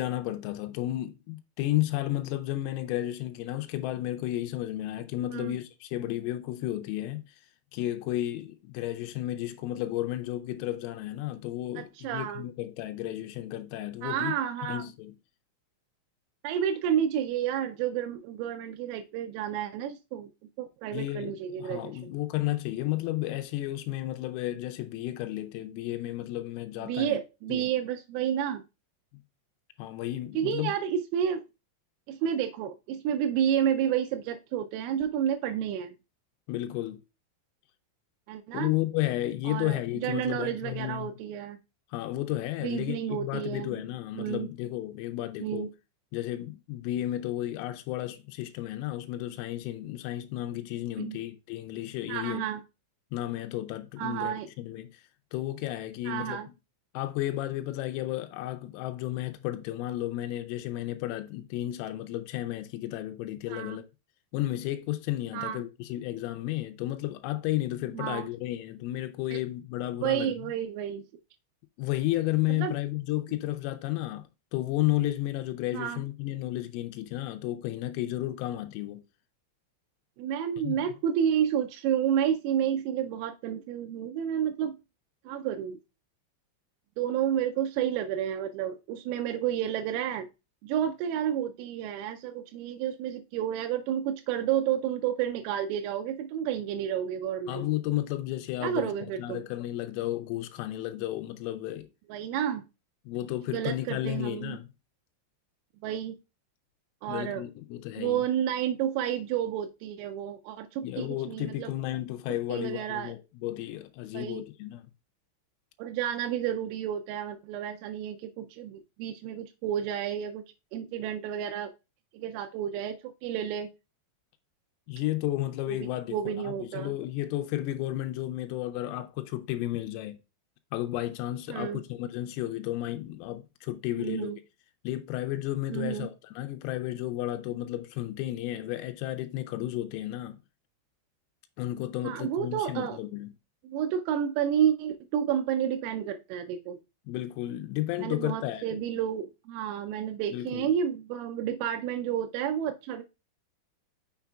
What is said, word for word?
जाना पड़ता था। तो तीन साल मतलब जब मैंने ग्रेजुएशन की ना, उसके बाद मेरे को यही समझ में आया कि मतलब ये हम्म। सबसे बड़ी बेवकूफ़ी होती है कि कोई ग्रेजुएशन में जिसको मतलब गवर्नमेंट जॉब की तरफ जाना है ना, तो वो अच्छा। ये काम करता है, ग्रेजुएशन करता है, तो वो भी हाँ साइंस हाँ। से। प्राइवेट करनी चाहिए यार, जो गवर्नमेंट की साइड पे जाना है ना जिसको, उसको ये प्राइवेट करनी चाहिए हाँ, ग्रेजुएशन। वो करना चाहिए मतलब ऐसे उसमें मतलब जैसे बीए कर लेते, बीए में मतलब मैं जाता बीए, नहीं कि। बीए बस वही ना। हाँ वही क्योंकि मतलब। यार इसमें, इसमें देखो, इसमें भी बीए में भी वही सब्जेक्ट होते हैं जो तुमने पढ़ने हैं, बिल्कुल। है ना। वो तो है, ये तो और है ही कि जनरल मतलब नॉलेज ऐसा वगैरह नहीं। होती है, हाँ वो तो है, लेकिन रीजनिंग एक बात होती भी है। तो है ना, मतलब हम्म। देखो एक बात देखो, हम्म। जैसे बीए में तो वही आर्ट्स वाला सिस्टम है ना, उसमें तो साइंस साइंस नाम की चीज़ नहीं होती, इंग्लिश हाँ यही हो, हाँ ना मैथ होता हाँ हाँ ग्रेजुएशन में। तो वो क्या है कि हाँ हाँ। मतलब आपको ये बात भी पता है कि अब आप आप जो मैथ पढ़ते हो, मान लो मैंने जैसे मैंने पढ़ा तीन साल मतलब छह मैथ की किताबें पढ़ी थी अलग हाँ अलग, उनमें से एक क्वेश्चन नहीं आता कभी हाँ किसी एग्जाम में, तो मतलब आता ही नहीं, तो फिर पढ़ा हाँ। क्यों रहे हैं, तो मेरे को ये बड़ा बुरा वही लगा। वही वही। वही अगर मैं मतलब प्राइवेट जॉब की तरफ जाता ना, तो वो नॉलेज मेरा जो ग्रेजुएशन में हाँ, मैंने नॉलेज गेन की थी ना, तो कहीं ना कहीं जरूर काम आती वो। मैं मैं खुद यही सोच रही हूँ, मैं इसी में इसीलिए बहुत कंफ्यूज हूँ कि मैं मतलब क्या करूँ। दोनों मेरे को सही लग रहे हैं, मतलब उसमें मेरे को ये लग रहा है जॉब तो यार होती ही है, ऐसा कुछ नहीं है कि उसमें सिक्योर है, अगर तुम कुछ कर दो तो तुम तो फिर निकाल दिए जाओगे, फिर तुम कहीं के नहीं रहोगे हाँ गवर्नमेंट में। वो तो मतलब जैसे आप क्या करोगे फिर भ्रष्टाचार तुम। करने लग जाओ, घूस खाने लग जाओ मतलब, वही ना, वो तो कुछ फिर तो गलत कर दे निकालेंगे ही हम, ना। वही। और बिल्कुल वो तो है ही। वो नाइन टू फाइव जॉब होती है वो, और या छुट्टी वो कुछ नहीं, टिपिकल मतलब नाइन टू फाइव छुट्टी वाली बात है, वगैरह। वो बहुत ही अजीब वही। होती है ना। और जाना भी जरूरी होता है, मतलब ऐसा नहीं है कि कुछ बीच में कुछ हो जाए या कुछ इंसिडेंट वगैरह किसी के साथ हो जाए छुट्टी ले ले, ये तो मतलब वो एक भी बात वो देखो भी ना, नहीं आप होता। चलो ये तो फिर भी गवर्नमेंट जॉब में तो अगर आपको छुट्टी भी मिल जाए, अगर बाई चांस आप हम्म कुछ इमरजेंसी होगी तो माई आप छुट्टी भी ले हम्म लोगे। लेकिन प्राइवेट जॉब में तो ऐसा हम्म। होता है ना कि प्राइवेट जॉब वाला तो मतलब सुनते ही नहीं है, वे एचआर इतने खड़ूस होते हैं ना, उनको तो हाँ मतलब वो काम तो से अ, मतलब है। वो तो कंपनी टू कंपनी डिपेंड करता है, देखो। बिल्कुल डिपेंड मैंने तो करता बहुत से है। भी लोग, हाँ मैंने देखे बिल्कुल। हैं कि डिपार्टमेंट जो होता है वो अच्छा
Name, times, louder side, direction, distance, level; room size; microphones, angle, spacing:
voice 1, 0.0-7.4 7.7-14.3 14.7-15.1 20.9-27.2 27.5-27.7 29.8-30.7 36.5-37.0 38.5-41.1 41.9-45.7 46.1-52.4 53.1-55.0 55.3-56.4 56.9-63.8 64.3-70.3 71.8-79.0 80.6-80.9 97.5-98.9 99.2-101.9 103.1-104.7 107.1-108.2 110.8-114.8 124.9-130.2 130.7-134.4 134.8-140.4 141.6-143.3 147.1-148.8 150.3-150.7, left 15 dB, 90° left, 3.2 m, -33 dB
voice 2, 11.8-12.4 14.0-14.9 16.4-20.3 20.6-22.1 26.8-28.6 30.4-31.4 32.1-36.0 38.3-38.7 39.5-41.6 42.6-43.8 44.2-44.5 45.4-45.7 51.0-51.2 52.1-52.6 54.0-54.5 56.1-56.5 63.5-63.8 65.3-65.6 67.9-68.3 69.3-69.4 70.0-71.0 72.5-72.8 75.7-76.0 80.2-84.8 85.3-85.8 87.0-90.3 90.6-97.7 98.6-99.4 102.1-102.7 103.5-104.6 105.8-106.2 107.0-107.4 108.0-111.7 112.5-113.1 114.1-114.4 115.8-120.4 120.7-121.7 122.1-123.7 125.7-126.9 131.5-131.8 134.0-134.4 135.7-136.1 142.0-143.0 143.6-146.8 148.0-153.0, right 9 dB, 90° right, 3.2 m, -30 dB
7.0 x 6.5 x 2.3 m
omnidirectional pair, 5.8 m